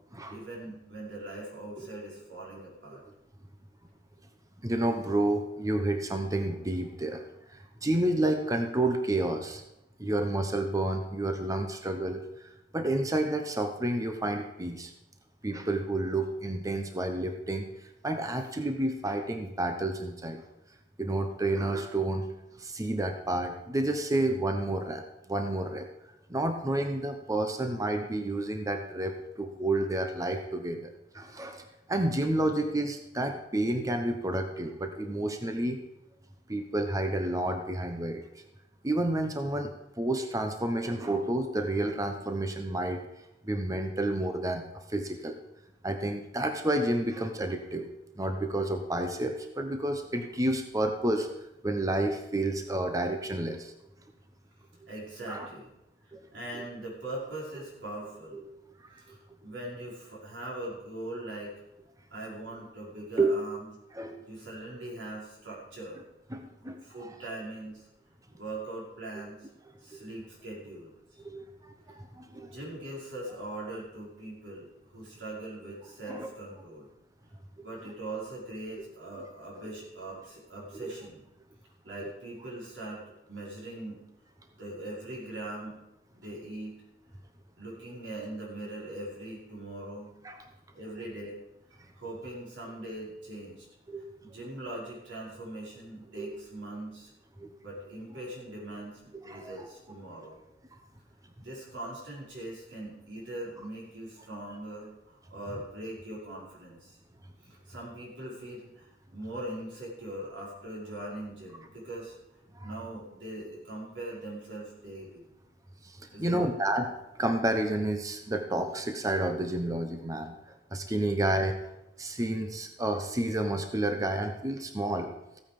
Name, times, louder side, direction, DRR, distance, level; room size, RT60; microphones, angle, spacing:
voice 1, 0.3-3.0 32.4-32.6 54.9-55.7 56.0-58.4 59.0-61.6 62.1-63.7 64.3-66.0 66.6-67.9 68.3-69.5 69.8-70.9 72.5-76.9 77.6-81.2 81.8-84.0 84.6-85.8 86.1-86.8 87.6-90.1 90.7-91.4 92.0-93.7 94.2-97.1 97.6-100.4 101.4-107.0 107.4-112.2 112.6-115.3 116.1-116.5 121.0-121.3, right 1 dB, 90° right, -4 dB, 5.4 m, -41 dB
voice 2, 4.6-9.6 10.0-12.2 12.7-14.9 15.4-17.7 18.0-20.4 21.0-22.3 22.6-25.0 25.3-25.9 26.3-35.8 36.5-38.2 38.8-43.0 43.4-44.6 44.9-45.4 45.8-47.9 48.2-51.3 51.6-53.7 55.3-55.5 56.1-56.2 56.5-56.6 58.3-58.5 58.9-59.0 63.2-63.4 63.9-64.2 66.3-67.2 69.2-69.3 69.9-70.0 71.2-72.5 76.1-76.3 77.6-77.7 80.7-80.9 82.0-82.1 90.2-90.4 93.9-94.0 96.2-96.3 97.4-97.5 99.2-99.6 112.5-112.7 115.8-116.9 117.2-120.4 120.7-121.6 122.0-125.1, right 1 dB, 20° right, 5 dB, 0.9 m, -30 dB
15.5 x 8.9 x 5.3 m, 0.92 s
head